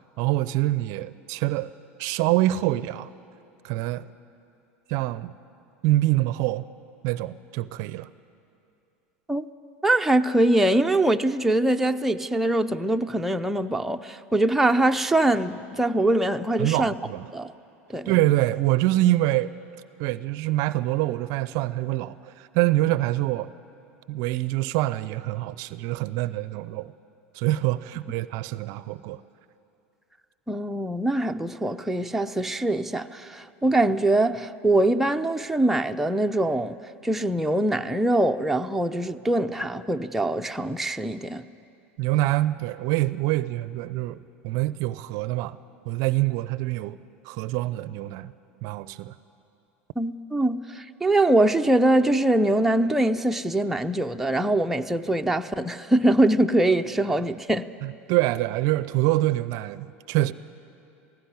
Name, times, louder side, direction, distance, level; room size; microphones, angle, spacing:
voice 1, 0.2-1.7 2.0-3.1 3.6-4.1 4.9-5.3 5.8-6.7 7.0-8.1 16.6-17.2 18.1-19.5 20.0-23.5 24.1-26.9 27.3-29.2 42.0-45.6 45.9-47.0 47.2-48.3 48.6-49.2 57.8-60.3, right 16 dB, 55° right, 0.5 m, -25 dB
voice 2, 9.8-16.9 17.3-17.5 17.9-18.1 30.5-36.8 37.0-41.4 50.0-57.7, right 1 dB, 5° right, 0.6 m, -23 dB
17.0 x 16.5 x 9.7 m
hypercardioid pair, 85°, 7 cm